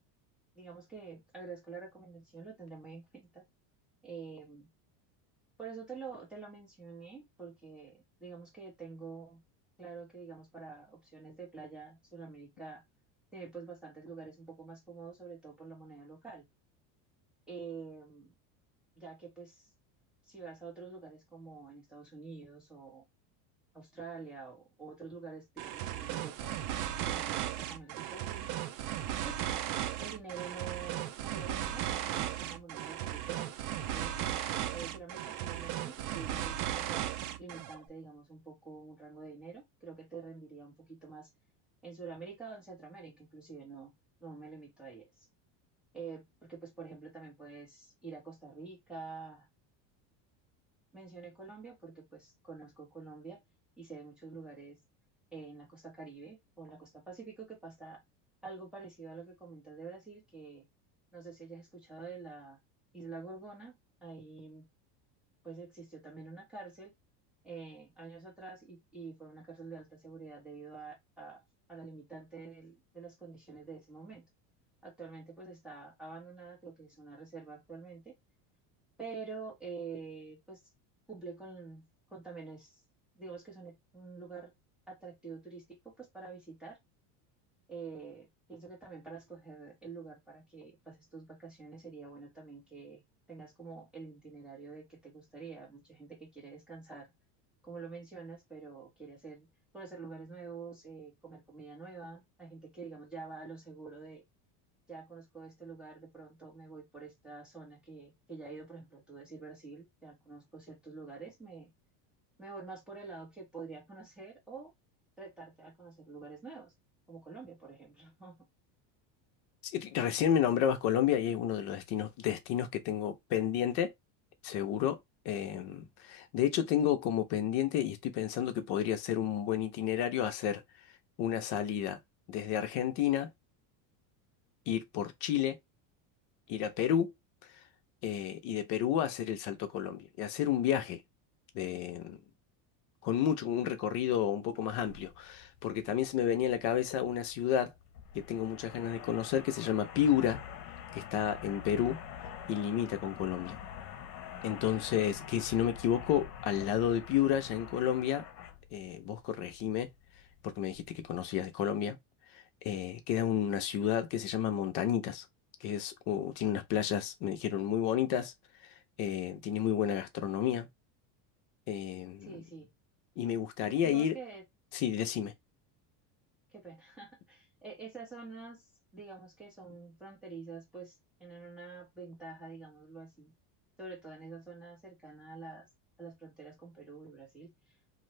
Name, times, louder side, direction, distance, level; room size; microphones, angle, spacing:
voice 1, 0.5-3.4 4.0-4.7 5.6-9.4 9.8-12.8 13.3-16.5 17.5-18.3 19.0-19.7 20.3-23.0 23.7-26.5 27.0-28.5 29.2-29.4 30.0-34.3 34.7-41.3 41.8-43.9 44.2-45.3 45.9-49.5 50.9-53.4 53.8-54.8 55.3-58.0 58.4-60.7 61.1-62.6 62.9-64.7 65.4-66.9 67.4-71.4 71.7-74.3 74.8-78.2 79.0-80.6 81.1-81.8 82.1-82.8 83.1-84.5 84.9-86.8 87.7-93.0 93.3-97.1 97.6-99.5 99.7-104.2 104.9-111.7 112.4-114.7 115.2-116.7 117.1-118.4 172.2-172.7 173.6-174.4 176.5-178.7 178.9-180.9 181.2-183.3 183.8-185.7 186.0-187.5, right 4 dB, ahead, 1.3 m, -47 dB
sound 1, 25.6-37.8, right 11 dB, 50° right, 0.5 m, -36 dB
voice 2, 119.7-123.9 124.4-125.0 125.2-130.6 131.2-132.0 132.3-133.3 134.7-135.6 136.5-137.1 138.0-141.0 141.5-142.2 143.0-147.7 148.1-150.4 150.9-152.0 152.5-153.6 154.4-158.2 158.7-159.9 160.4-162.0 162.6-165.3 165.6-168.3 169.0-170.7 171.7-172.4 173.2-174.1 174.7-175.3, left 10 dB, 50° left, 0.8 m, -31 dB
sound 2, 144.7-161.2, left 9 dB, 85° left, 0.8 m, -47 dB
2.7 x 2.4 x 3.1 m
supercardioid pair, 145°, 49 cm